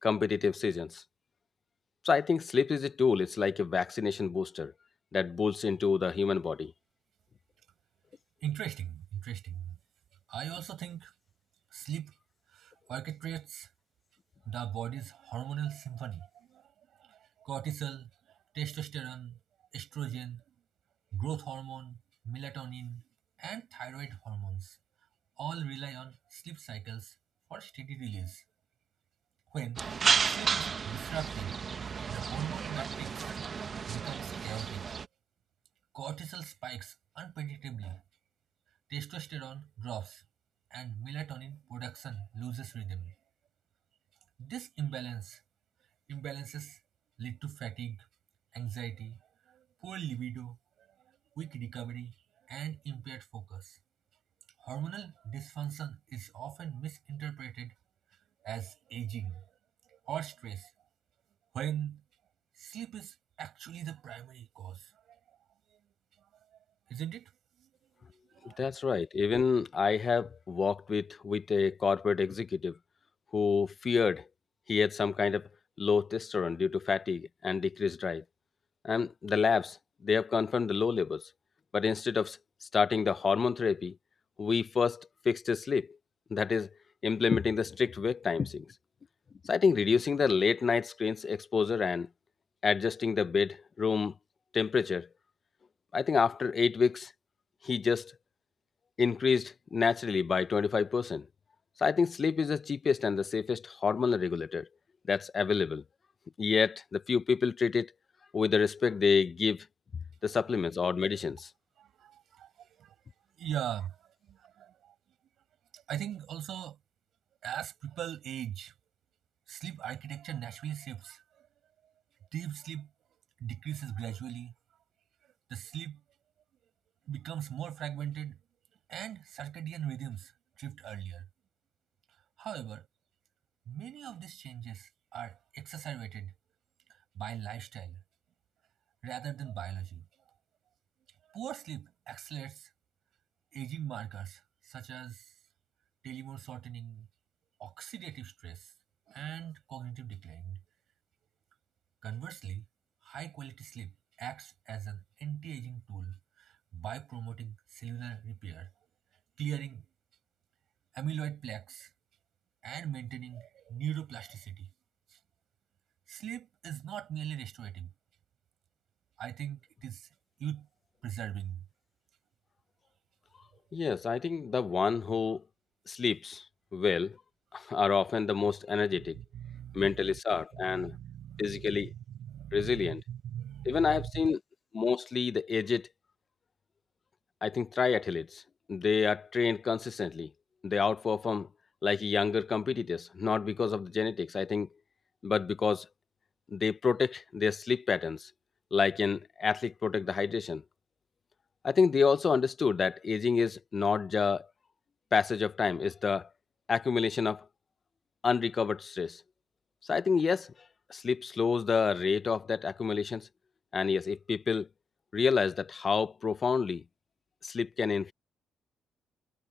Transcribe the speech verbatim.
competitive seasons. So I think sleep is a tool. It's like a vaccination booster that boosts into the human body. Interesting, interesting. I also think sleep orchestrates the body's hormonal symphony. Cortisol, testosterone, estrogen, growth hormone, melatonin, and thyroid hormones all rely on sleep cycles for steady release. When sleep is disrupted, the hormone matrix becomes chaotic. Cortisol spikes unpredictably, testosterone drops, and melatonin production loses rhythm. This imbalance imbalances lead to fatigue, anxiety, poor libido, weak recovery, and impaired focus. Hormonal dysfunction is often misinterpreted as aging or stress, when sleep is actually the primary cause, isn't it? That's right. Even I have worked with with a corporate executive who feared he had some kind of low testosterone due to fatigue and decreased drive. And the labs they have confirmed the low levels. But instead of s- starting the hormone therapy, we first fixed his sleep. That is implementing the strict wake time sinks. So I think reducing the late night screens exposure and adjusting the bedroom temperature. I think after eight weeks, he just increased naturally by twenty-five percent. So I think sleep is the cheapest and the safest hormonal regulator that's available. Yet the few people treat it with the respect they give the supplements or medicines. Yeah, I think also as people age, sleep architecture naturally shifts. Deep sleep decreases gradually, the sleep becomes more fragmented, and circadian rhythms drift earlier. However, many of these changes are exacerbated by lifestyle rather than biology. Poor sleep accelerates aging markers such as telomere shortening, oxidative stress, and cognitive decline. Conversely, high quality sleep acts as an anti aging tool by promoting cellular repair, clearing amyloid plaques, and maintaining neuroplasticity. Sleep is not merely restorative, I think it is youth preserving. Yes, I think the one who sleeps well are often the most energetic, mentally sharp, and physically resilient. Even I have seen mostly the aged, I think, triathletes. They are trained consistently. They outperform like younger competitors, not because of the genetics, I think, but because they protect their sleep patterns, like an athlete protect the hydration. I think they also understood that aging is not just passage of time, it's the accumulation of unrecovered stress. So I think yes, sleep slows the rate of that accumulations. And yes, if people realize that how profoundly sleep can influence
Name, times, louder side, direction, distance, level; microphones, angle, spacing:
voice 1, 0.0-1.0 2.0-4.7 5.1-6.7 68.6-72.8 73.3-74.2 74.7-75.5 75.8-78.2 78.8-79.8 80.0-81.2 81.7-82.4 82.7-83.9 84.4-85.9 86.3-86.7 87.0-88.6 89.4-92.1 92.6-94.1 94.5-95.1 95.9-97.1 97.6-98.1 99.0-101.3 101.8-104.7 105.1-105.8 106.4-107.9 108.3-109.6 110.2-111.5 173.7-175.4 175.9-176.4 176.7-177.1 177.5-179.2 179.7-180.9 181.4-181.9 182.5-183.0 183.7-184.4 184.7-185.9 187.4-188.4 188.7-190.3 190.6-191.5 191.8-194.7 195.2-195.9 196.5-198.3 198.7-200.6 201.6-204.5 205.1-206.3 206.7-207.4 208.2-209.2 209.9-210.5 210.9-213.3 213.7-214.7 215.1-216.8 217.4-218.1, left 5 dB, 40° left, 0.7 m, -28 dB
voice 2, 8.4-9.8 10.3-11.1 11.7-12.2 12.5-13.7 14.4-16.7 17.0-19.4 19.7-20.4 21.1-22.0 22.2-23.0 23.4-24.8 25.4-27.1 27.5-28.4 29.5-31.6 32.1-35.1 35.9-38.0 38.9-40.2 40.7-43.1 44.4-45.4 46.1-46.8 47.2-48.0 48.5-49.2 49.5-52.2 52.5-53.8 54.6-57.7 58.4-59.5 59.9-60.7 61.5-62.0 62.6-65.2 65.7-65.8 66.9-67.3 67.6-67.7 68.3-68.7 111.8-113.0 113.3-114.9 115.7-116.8 117.4-118.7 119.5-121.5 122.3-122.9 123.4-124.5 125.5-126.0 127.0-128.4 128.9-131.3 132.4-132.9 133.7-136.3 136.9-138.0 139.0-140.1 141.3-142.7 143.5-145.3 146.0-147.1 147.6-148.7 149.1-150.6 152.0-152.6 153.0-158.7 159.4-159.9 160.9-161.9 162.6-164.7 165.1-165.2 166.1-167.9 169.2-170.1 170.4-170.7 171.0-171.6 178.9-180.4 180.7-184.1, right 10 dB, 70° right, 6.0 m, -40 dB
sound 1, 29.8-35.1, right 6 dB, 45° right, 1.3 m, -32 dB
cardioid pair, 90°, 0 cm